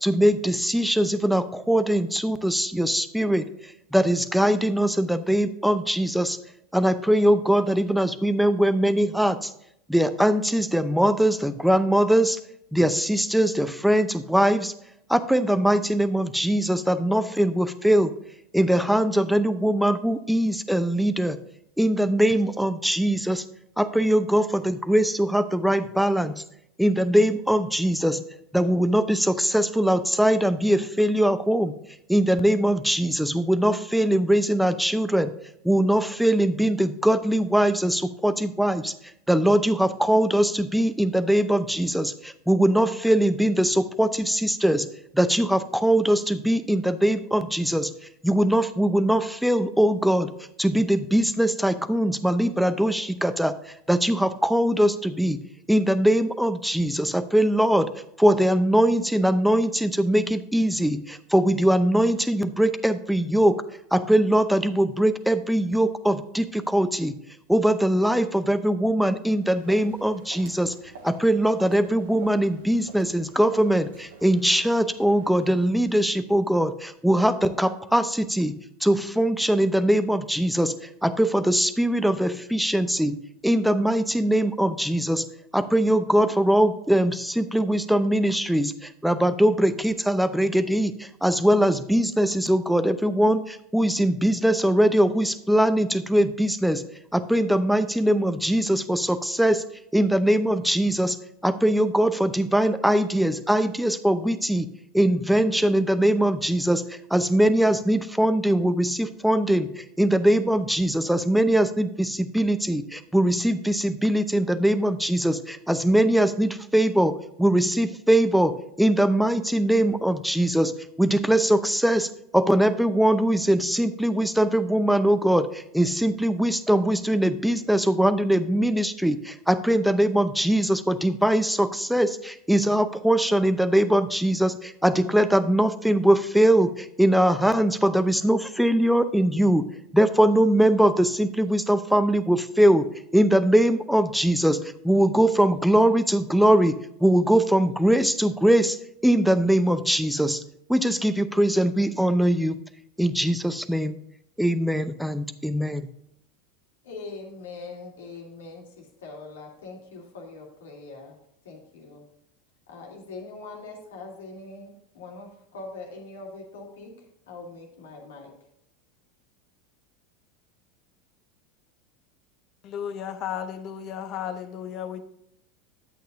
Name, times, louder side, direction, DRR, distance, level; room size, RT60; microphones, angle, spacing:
voice 1, 0.0-6.4 6.7-9.5 9.9-12.4 12.7-14.7 15.1-18.1 18.5-21.4 21.8-23.4 23.8-26.4 26.8-28.2 28.5-31.7 32.1-35.3 35.6-44.9 45.1-50.3 50.6-55.4 55.7-63.6 63.9-67.2 67.5-83.2 83.4-85.3 85.5-96.8 97.1-99.6 99.9-104.7 104.9-139.7 139.9-150.4 150.7-152.6 153.0-154.0 154.4-155.9, right 1 dB, ahead, 11 dB, 0.7 m, -22 dB
Walk footsteps, 69.3-75.9, right 5 dB, 85° right, 1.5 m, -49 dB
voice 2, 156.8-161.2 161.4-162.1 162.7-168.3, left 3 dB, 80° left, 0 dB, 2.1 m, -42 dB
voice 3, 172.6-175.0, left 9 dB, 50° left, 8 dB, 1.0 m, -34 dB
10.5 x 8.4 x 2.6 m, 0.75 s
hypercardioid pair, 85°, 0 cm